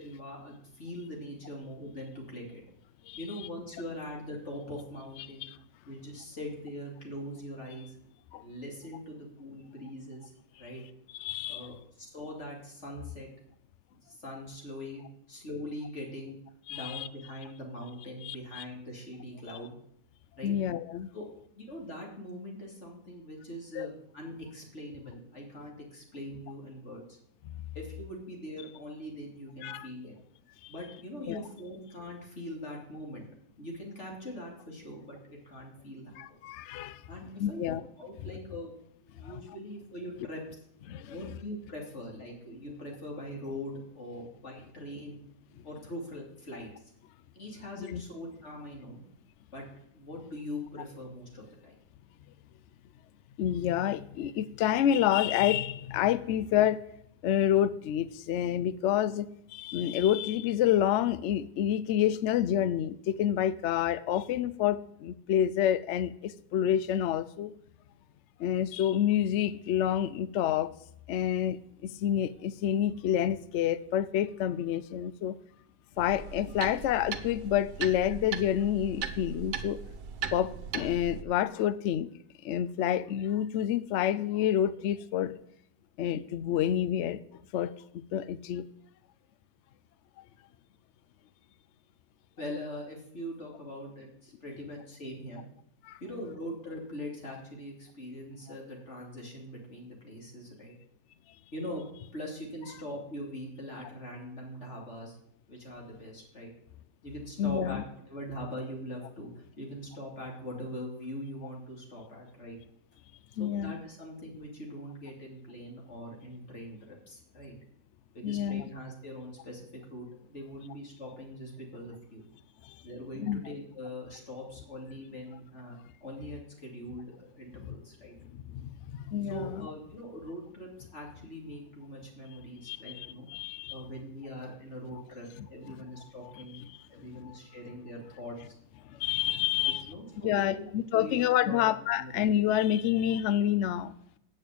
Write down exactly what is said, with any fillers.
envi- feel the nature more than to click it. You know, once you are at the top of mountain, you just sit there, close your eyes, listen to the cool breezes, right? Uh, saw that sunset, sun slowly, slowly getting down behind the mountain, behind the shady cloud, right? Yeah. So, you know, that moment is something which is uh, unexplainable. I can't explain you in words. If you would be there, only then you can feel it. But, you know, Yeah. your phone can't feel that moment. You can capture that for sure, but it can't feel that. And if I Yeah. talk about like uh, usually for your trips, what do you prefer? Like you prefer by road or by train or through fl- flights? Each has its own charm, I know. But what do you prefer most of the time? Yeah, if time allows, I I prefer uh, road trips uh, because mm, road trip is a long i- recreational journey taken by car, often for pleasure and exploration also. Uh, so music, long talks, and scenic, scenic landscape, perfect combination. So fi- uh, flights are quick but lack the journey feeling. So pop, uh, what's your think? Um, flight, you choosing flight here, road trips for uh, to go anywhere for t- trip? Well, uh, if you talk about it, it's pretty much same here. You know, road triplets actually experience uh, the transition between the places, right? You know, plus you can stop your vehicle at random dhabas, which are the best, right? You can stop Yeah, at whatever dhaba you love to. You can stop at whatever view you want to stop at, right? So yeah, that is something which you don't get in plane or in train trips, right? Because yeah, train has their own specific route. They won't be stopping just because of you. They're going to take uh, stops only when uh, only at scheduled uh, intervals, right? So, yeah, uh, you know, road trips actually make too much memories. Like, you know, uh, when we are in a road trip, everyone is talking, everyone is sharing their thoughts. Like, you know, so it yeah. You're talking creates a about lot of dhaba, memories. and you are making me hungry now.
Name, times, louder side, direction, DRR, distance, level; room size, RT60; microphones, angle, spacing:
voice 1, 0.0-2.4 3.2-5.5 5.8-8.0 8.4-10.3 10.6-10.8 11.5-13.3 13.9-15.0 15.3-16.4 16.7-19.7 20.3-20.5 21.1-21.3 21.5-27.2 27.7-30.2 30.7-33.3 33.6-36.4 37.1-38.7 39.0-40.4 41.1-45.2 45.6-46.7 47.3-49.0 49.5-49.6 49.9-51.7 92.4-95.4 96.0-100.8 101.5-105.2 105.5-106.5 107.0-112.6 113.4-117.5 118.1-122.2 122.8-128.2 129.3-133.3 133.7-138.5 139.6-140.6 140.9-142.3, left 1 dB, 40° left, -1 dB, 3.1 m, -42 dB
voice 2, 11.2-11.7 16.7-17.1 18.2-18.6 19.5-19.6 20.4-21.1 23.7-23.9 29.6-29.9 30.6-30.7 31.3-31.4 36.2-37.0 37.4-37.8 39.2-39.4 40.9-41.1 47.8-48.0 53.4-56.8 57.2-67.5 68.4-70.7 71.1-75.3 76.0-79.8 80.3-82.1 82.4-85.3 86.0-87.2 87.5-88.6 95.8-96.0 107.4-107.8 113.4-113.7 118.2-118.6 123.2-123.4 128.5-128.7 129.1-129.7 132.7-133.8 135.7-135.8 136.7-136.8 139.0-139.9 140.2-143.9, left 11 dB, 80° left, 15 dB, 0.6 m, -28 dB
sound 1, 76.0-81.2, right 7 dB, 85° right, 1.5 m, -38 dB
8.6 x 6.6 x 8.5 m, 0.71 s
omnidirectional pair, 1.8 m